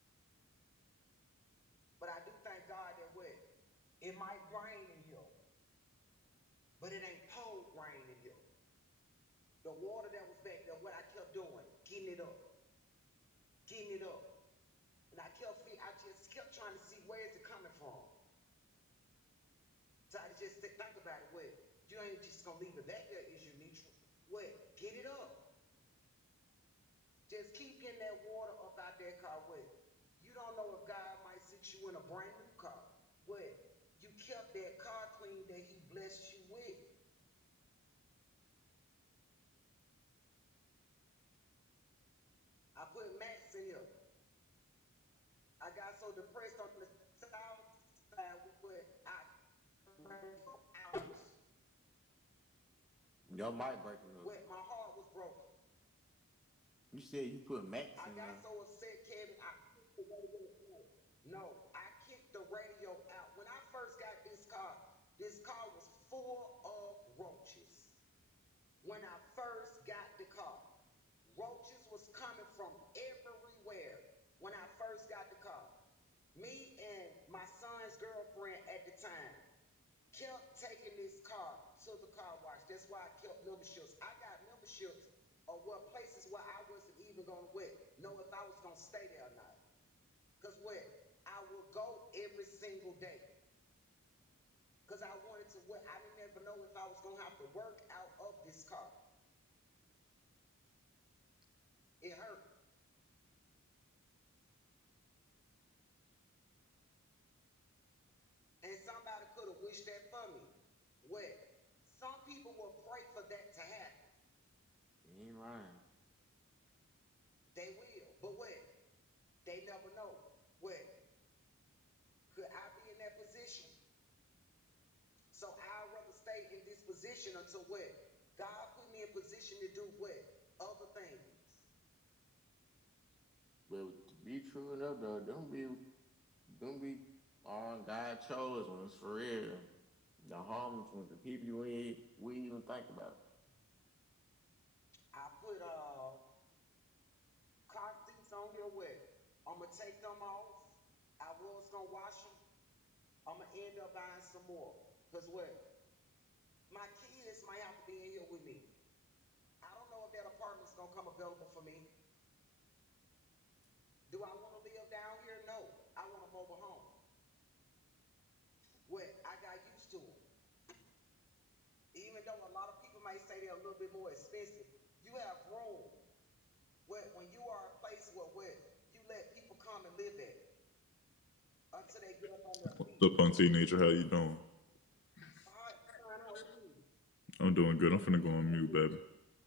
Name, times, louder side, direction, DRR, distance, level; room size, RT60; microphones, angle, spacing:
voice 1, 2.0-3.4 4.0-5.3 6.8-8.4 9.6-12.4 13.7-14.2 15.1-18.1 20.1-21.5 21.9-23.9 24.3-25.4 27.3-29.7 30.2-32.8 33.2-33.6 34.0-36.8 42.7-43.9 45.6-46.9 47.2-47.7 48.1-49.2 49.9-51.4 54.2-55.3 58.0-60.9 61.2-64.8 65.2-67.9 68.8-70.6 71.3-74.0 74.4-75.7 76.3-79.4 80.1-85.0 85.5-89.6 90.4-90.9 91.3-93.3 94.9-98.9 102.0-102.4 108.6-110.5 111.0-111.4 111.9-113.9 117.5-118.6 119.5-120.2 120.6-120.9 122.3-123.7 125.3-127.9 128.4-130.2 130.6-131.6 145.1-146.2 147.7-149.0 149.5-150.5 151.2-152.4 153.3-154.7 155.1-155.6 156.7-158.6 159.6-161.8 164.1-166.9 168.6-170.2 171.9-174.6 175.0-175.9 176.9-178.6 178.9-180.4 181.7-183.0 185.4-186.8 187.9-188.8, left 1 dB, 15° left, 1 dB, 4.1 m, -52 dB
voice 2, 53.3-54.3 56.9-58.4 115.0-115.8 133.7-135.8 136.5-137.0 137.4-139.6 140.2-143.2, equal, ahead, 3 dB, 1.7 m, -46 dB
voice 3, 183.0-184.4 185.2-185.3 187.4-189.1, left 3 dB, 55° left, 11 dB, 0.8 m, -31 dB
29.5 x 16.5 x 8.2 m, 0.97 s
head